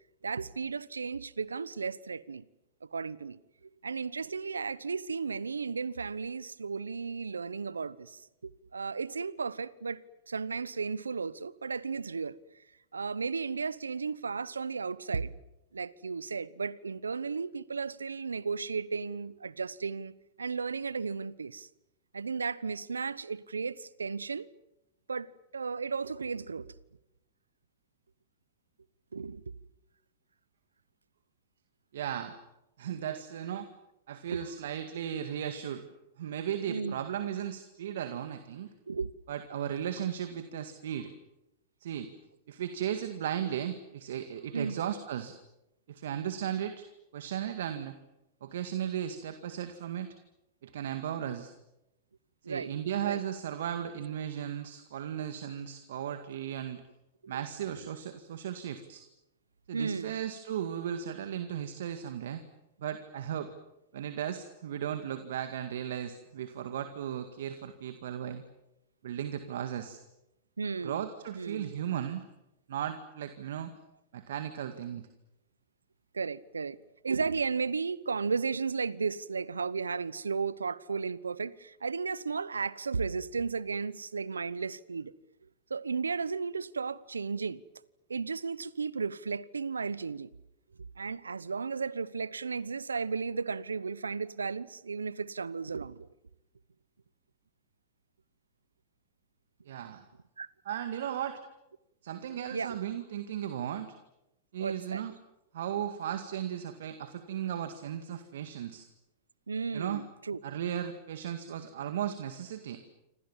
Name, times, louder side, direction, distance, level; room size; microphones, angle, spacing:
voice 1, 0.2-2.4 2.8-3.4 3.8-10.0 10.3-12.4 12.9-15.3 15.7-21.7 22.1-24.5 25.1-26.7 29.1-29.4 34.3-34.4 36.7-37.1 38.9-39.1 44.5-44.8 52.4-52.7 53.0-53.2 57.2-57.4 59.7-60.1 70.6-71.0 71.3-71.7 76.1-76.8 77.0-85.1 85.7-87.6 88.1-90.3 91.0-96.1 100.4-100.5 102.5-102.8 104.6-105.0 109.5-110.4, right 5 dB, 90° right, 1.0 m, -34 dB
voice 2, 31.9-32.4 32.8-33.7 34.1-35.8 36.2-38.7 39.3-41.1 41.8-42.1 42.5-45.4 45.9-46.9 47.1-47.9 48.4-50.1 50.6-51.5 52.4-56.8 57.3-59.0 59.7-62.4 62.8-63.5 63.9-68.4 69.0-70.0 70.8-72.3 72.7-73.7 74.1-75.1 99.7-100.1 100.7-101.4 102.0-104.0 104.5-105.1 105.5-108.9 109.7-110.0 110.4-112.8, right 9 dB, 70° right, 2.0 m, -36 dB
28.0 x 26.0 x 7.4 m
hypercardioid pair, 100°, 0 cm